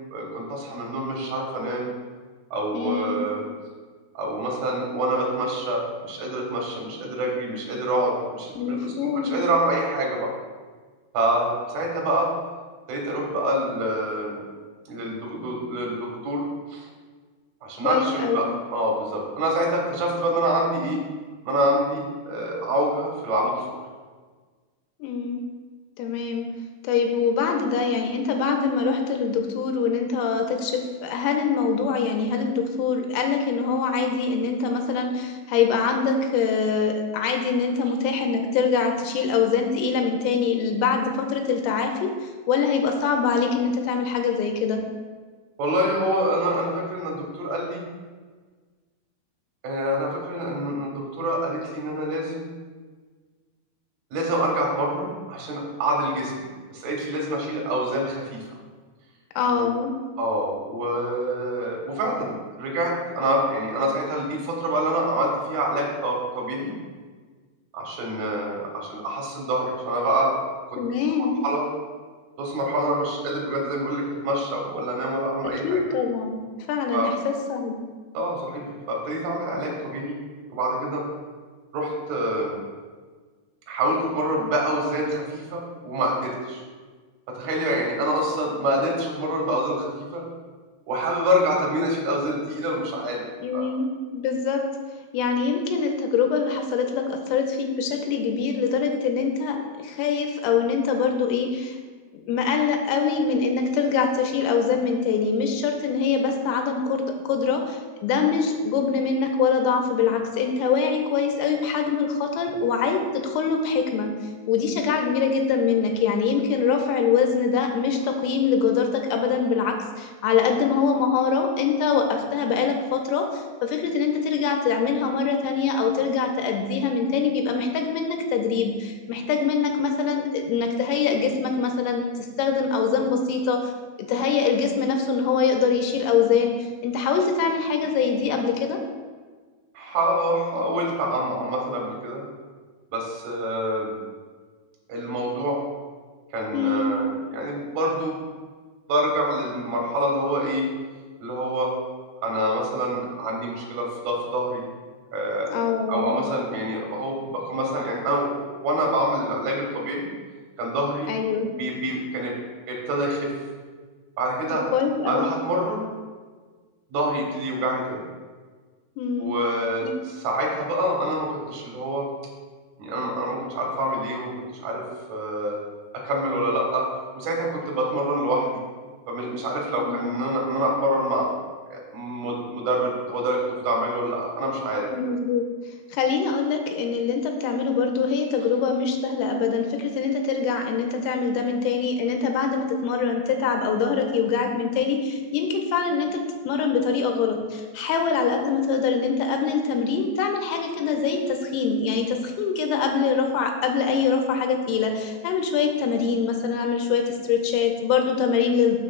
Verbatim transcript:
كنت أصحى من النوم مش عارف أنام أو إمم. أو مثلًا وأنا باتمشى مش قادر أتمشى، مش قادر أجري، مش قادر أقعد، مش بس ما كنتش قادر مفهوم. أعمل أي حاجة بقى. فساعتها بقى ابتديت أروح بقى ل للدك للدكتور عشان كويس أكشف أوي. بقى آه بالضبط. أنا ساعتها اكتشفت بقى إن أنا عندي إيه، إن أنا عندي آآ عوجة في العمود الفقري. إمم، تمام. طيب وبعد ده يعني أنت بعد ما رُحت للدكتور وإن أنت تكشف، هل الموضوع يعني هل الدكتور قال لك إن هو عادي إن أنت مثلًا هيبقى عندك آه، عادي إن أنت متاح إنك ترجع تشيل أوزان تقيلة من تاني ل بعد فترة التعافي، والّا هيبقى صعب عليك إن أنت تعمل حاجة زي كده؟ والله هو أنا أنا فاكر إن الدكتور قال لي آآ أنا فاكر إن إن الدكتورة قالت لي إن أنا لازم لازم أرجع مرّة عشان أعدل جسمي، بس قالت لي لازم أشيل أوزان خفيفة. و آه، آه، و وفعلًا رجعت أنا يعني أنا ساعتها دي الفترة بقى اللي أنا عملت فيها علاج ط طبيعي عشان عشان أحسِّن ضهري، عشان أنا بقى كنت في تمام، مرحلة وصلت لمرحلة أنا مش قادر بجد زي ما باقول لِك أتمشى ولا أنام ولا أعمل أي أكيد حاجة. طبعًا، فعلًا ف إحساس صعب. آه صحيح، فابتديت أعمل علاج طبيعي، وبعد كده رُحت حاولت أتمرّن بأوزان خفيفة وما قدرتش، فتخيّلي يعني أنا أصلًا ما قدرتش أتمرّن بأوزان خفيفة وحابب أرجع تمرين أشيل أوزان تقيلة ومش عارف. ف إمم، بالضبط. يعني يمكن التجربة اللي حصلت لك أثّرت فيك بشكل كبير لدرجة إن أنت خايف أو إن أنت برضه إيه، مقلّق أوي من إنّك ترجع تشيل أوزان من تاني، مش شرط إن هي بس عدم قرد قدرة، ده مش جُبن منّك ولا ضعف بالعكس، أنت واعي كويس أوي بحجم الخطر وعايز تدخل له بحكمة، ودي شجاعة كبيرة جدًا منّك، يعني يمكن رفع الوزن ده مش تقييم لجدارتك أبدًا بالعكس، على قد ما هو مهارة أنت وقّفتها بقى لك فترة، ففكرة إن أنت ترجع تعملها مرّة تانية أو ترجع تأدّيها من تاني بيبقى محتاج منّك تدريب، محتاج منّك مثلًا إنك تهيّأ جسمك مثلًا، تستخدم أوزان بسيطة، تهيّأ الجسم نَفْسه إن هو يقدر يشيل أوزان، أنت حاولت تعمل حاجة زي دي قبل كده؟ حا حاولت عام عامةً قبل كده، بس الموضوع كان إمم، يعني برضه بارجع للمرحلة اللي هو إيه، اللي هو أنا مثلًا عندي مشكلة في ض في ضهري آآ، أو أو آه، مثلًا يعني أهو باكون مثلًا يعني أنا وأنا باعمل العلاج الطبيعي كان ضهري أيوه، بي بي كان اب ابتدى يخف، بعد طَب كده كويس أروح أوي، أتمرّن ضهري يبتدي يوجعني تاني، إمم، وساعتها بقى أنا ما كنتش اللي هو يعني أنا أنا ما كنتش عارف أعمل إيه، وما كنتش عارف آه، أكمّل والّا لأ، وساعتها كنت باتمرّن لوحدي، فمش مش عارف لو كان إن أنا إن أنا أتمرّن مع مد مدرب هو ده اللي كنت المفروض أعمله والّا لأ، أنا مش عارف. مضبوط. خلّيني أقول لك إن اللي أنت بتعمله برضه هي تجربة مش سهلة أبدًا، فكرة إن أنت ترجع إن أنت تعمل ده من تاني، إن أنت بعد ما تتمرّن تتعب أو ضهرك يوجعك من تاني، يمكن فعلًا إن أنت بتتمرّن بطريقة غلط. حاول على قد ما تقدر إن أنت قبل التمرين تعمل حاجة كده زي التسخين، يعني تسخين كده قبل رفع قبل أي رفع حاجة تقيلة، اعمل شوية تمارين مثلًا، اعمل شوية استرتشات، برضه تمارين لل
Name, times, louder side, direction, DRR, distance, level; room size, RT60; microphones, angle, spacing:
voice 1, 0.1-1.9 2.5-3.5 4.2-10.3 11.1-12.3 12.9-14.4 14.9-16.9 17.6-21.0 21.5-23.7 45.6-47.8 49.6-52.5 54.1-56.4 56.7-58.4 59.5-59.7 60.2-66.8 67.7-70.4 70.7-70.8 71.2-71.7 72.4-75.8 76.9-77.1 78.1-80.2 80.5-81.1 81.7-82.6 83.7-86.6 87.3-90.2 90.9-93.3 93.5-93.7 139.8-142.2 142.9-144.0 144.9-145.6 146.3-148.2 148.9-150.7 151.2-151.7 152.2-154.6 155.1-155.6 155.9-160.1 160.6-161.1 161.6-162.3 162.7-163.3 164.2-164.7 165.1-165.9 166.9-168.0 169.2-172.1 172.8-174.8 175.1-175.6 176.0-176.9 177.2-178.7 179.1-181.4 181.7-184.9, right 1 dB, 75° right, -1 dB, 4.0 m, -26 dB
voice 2, 2.7-3.2 8.6-9.4 17.8-18.5 25.0-25.5 26.0-26.5 26.8-44.8 59.4-59.9 70.8-71.4 75.6-76.4 76.7-77.8 93.4-94.7 95.1-101.8 102.1-114.1 114.5-132.0 132.4-133.7 134.0-138.8 146.5-147.0 155.5-156.1 161.1-161.5 164.7-165.3 169.0-169.3 169.8-169.9 179.8-180.2 184.9-185.5 185.9-196.2 196.4-208.8, left 6 dB, 90° left, 3 dB, 3.4 m, -24 dB
14.0 x 6.5 x 2.3 m, 1.4 s
omnidirectional pair, 5.8 m